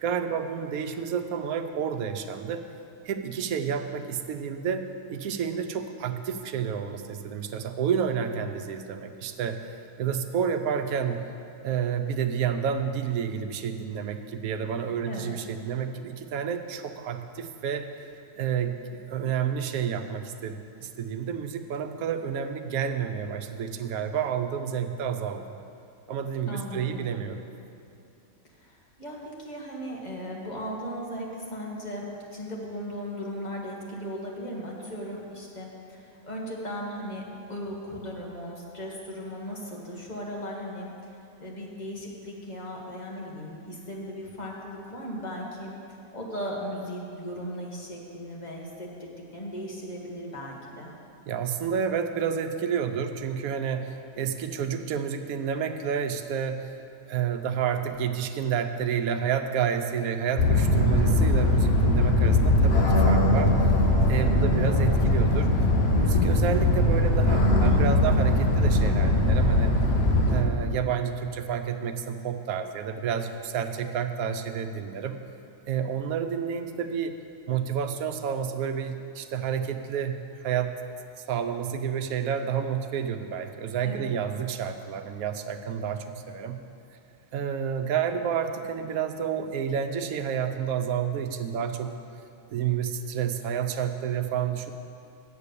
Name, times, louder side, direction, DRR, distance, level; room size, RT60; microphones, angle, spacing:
voice 1, 0.0-2.7 3.0-9.6 10.0-11.2 11.6-17.9 18.3-25.6 26.1-27.5 51.3-56.7 57.1-63.5 64.1-65.5 66.0-69.7 70.3-75.2 75.7-77.2 77.5-80.8 81.3-86.6 87.3-91.9 92.5-94.7, right 7 dB, 85° right, 8 dB, 1.1 m, -30 dB
voice 2, 26.5-27.2 28.6-45.7 46.1-50.9 64.2-64.5 83.8-84.1, equal, 30° left, -3 dB, 1.5 m, -37 dB
sound 1, 60.4-70.4, left 1 dB, 50° left, 1.2 m, -21 dB
8.4 x 7.1 x 6.7 m, 2.7 s
omnidirectional pair, 1.5 m